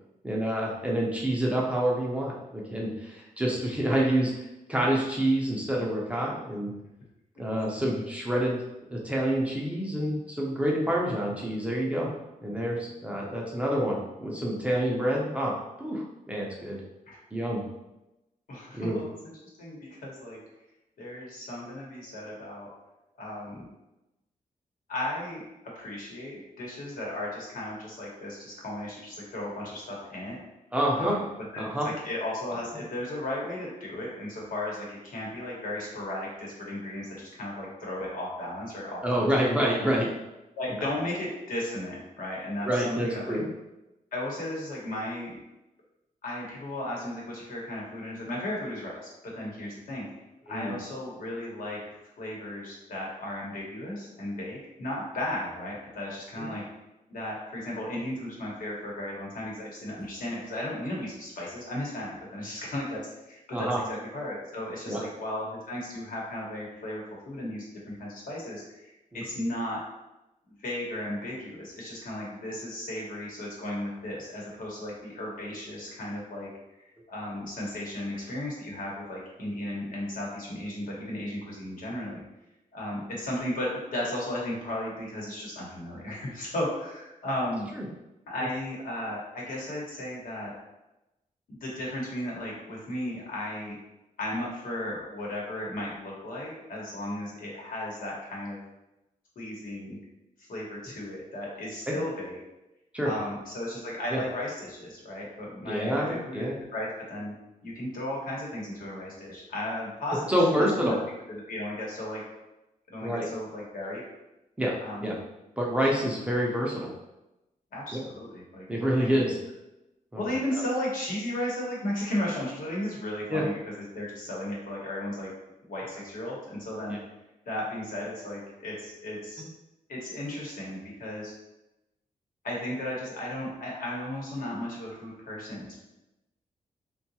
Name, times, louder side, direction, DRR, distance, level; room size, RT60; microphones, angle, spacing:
voice 1, 0.2-4.3 4.7-6.7 7.4-8.6 8.9-12.1 12.4-16.8 17.3-17.6 18.7-19.0 30.7-31.1 31.6-31.9 39.0-40.1 40.7-40.8 42.6-43.4 50.5-50.8 56.4-56.5 63.5-63.8 64.9-65.0 69.1-69.2 87.8-87.9 101.9-102.0 102.9-103.1 104.1-104.2 105.7-106.5 110.3-111.0 113.0-113.3 114.6-114.7 115.0-115.2 115.6-116.9 117.9-118.0 118.7-119.3 120.1-120.6 123.3-123.4, equal, 10° right, -3 dB, 0.5 m, -27 dB
voice 2, 18.5-19.3 19.6-20.4 21.0-22.7 23.2-23.6 24.9-25.4 25.7-30.4 30.9-31.2 31.5-39.5 39.8-39.9 40.6-43.4 44.1-45.4 46.2-50.1 50.5-51.8 52.2-56.7 57.1-68.6 69.1-69.8 70.6-76.5 77.1-82.2 82.7-87.7 88.3-90.5 91.5-93.8 94.2-98.6 99.4-100.0 100.5-102.4 103.0-107.3 107.6-111.0 111.3-112.2 112.9-114.0 114.8-115.2 115.9-116.1 117.7-119.1 120.2-125.3 125.7-127.0 127.5-129.4 129.9-131.3 132.4-135.8, left 1 dB, 80° left, -3 dB, 1.0 m, -35 dB
3.7 x 2.3 x 2.8 m, 0.96 s
wide cardioid pair, 150°, 14 cm